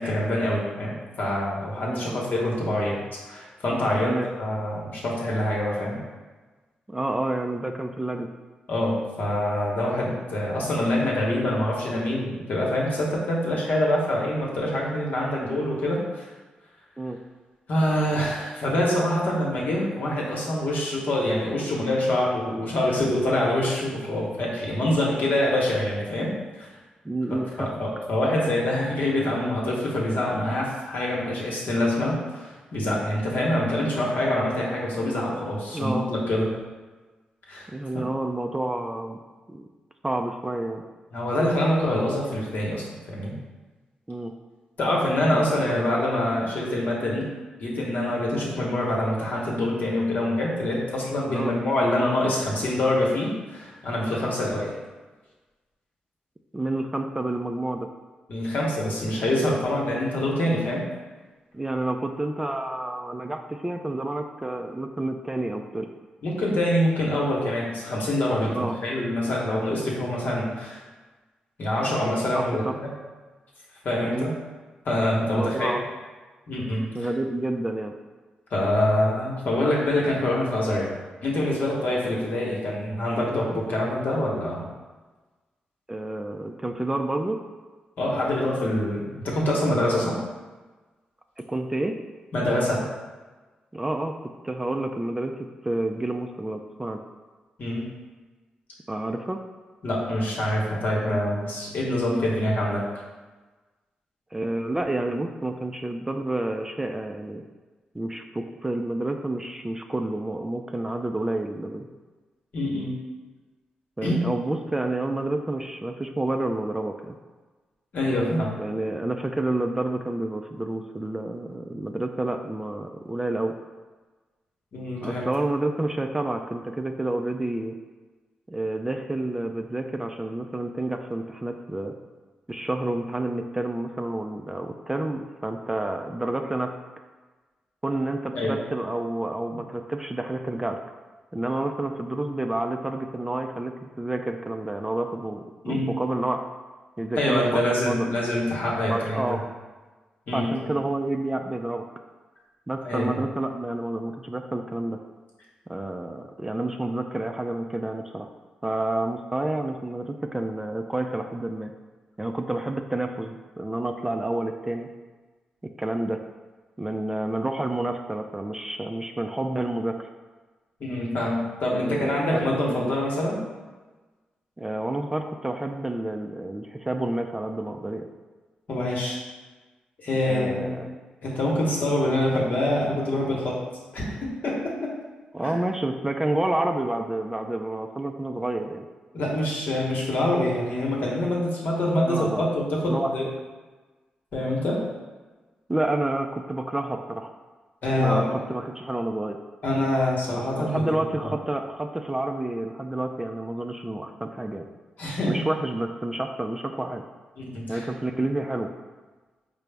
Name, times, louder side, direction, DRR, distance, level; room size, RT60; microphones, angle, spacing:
voice 1, 0.0-3.0 3.3-6.0 8.7-16.2 17.7-26.7 27.3-36.5 37.5-37.7 37.9-38.1 41.1-43.4 44.8-47.2 47.6-54.7 58.3-60.8 66.2-70.8 71.6-72.9 73.8-74.3 74.8-75.8 76.5-77.1 78.5-80.9 81.2-84.7 88.0-90.2 92.3-92.8 97.6-97.8 99.8-102.8 112.5-113.0 114.0-114.2 117.9-118.5 124.7-125.3 138.3-138.6 145.6-145.9 147.2-149.4 150.3-150.8 152.8-153.3 170.8-173.4 178.7-179.2 180.0-180.8 181.2-183.5 183.9-184.9 185.4-185.5 189.1-193.2 194.3-194.8 197.8-198.3 199.6-201.3 205.0-205.4 207.4-207.8, left 1 dB, 65° left, -3 dB, 1.0 m, -25 dB
voice 2, 1.8-2.2 4.0-4.3 6.9-8.3 17.0-17.2 27.0-27.9 35.7-36.1 37.7-39.2 39.5-39.7 40.0-40.8 44.1-44.3 45.3-45.4 51.3-51.5 56.5-57.9 61.5-65.9 68.5-68.8 72.3-72.8 74.0-74.3 75.3-75.8 76.9-77.9 85.9-87.4 91.4-92.0 93.7-97.0 98.9-99.4 104.3-107.4 107.9-111.9 114.0-117.2 118.6-123.5 125.0-127.8 128.5-132.0 132.5-136.7 137.8-140.8 141.3-146.5 147.0-148.1 148.9-149.4 150.3-151.9 152.7-155.0 155.7-158.3 158.6-161.7 162.2-164.9 165.6-166.2 166.8-170.1 171.7-172.4 172.7-173.0 174.6-178.1 180.2-180.9 185.3-188.9 192.1-192.5 192.9-193.1 195.7-197.3 198.0-199.4 200.3-204.7 205.2-207.0 207.7-208.7, right 1 dB, 15° right, 4 dB, 0.3 m, -29 dB
4.6 x 2.0 x 3.3 m, 1.3 s
cardioid pair, 60°, 3 cm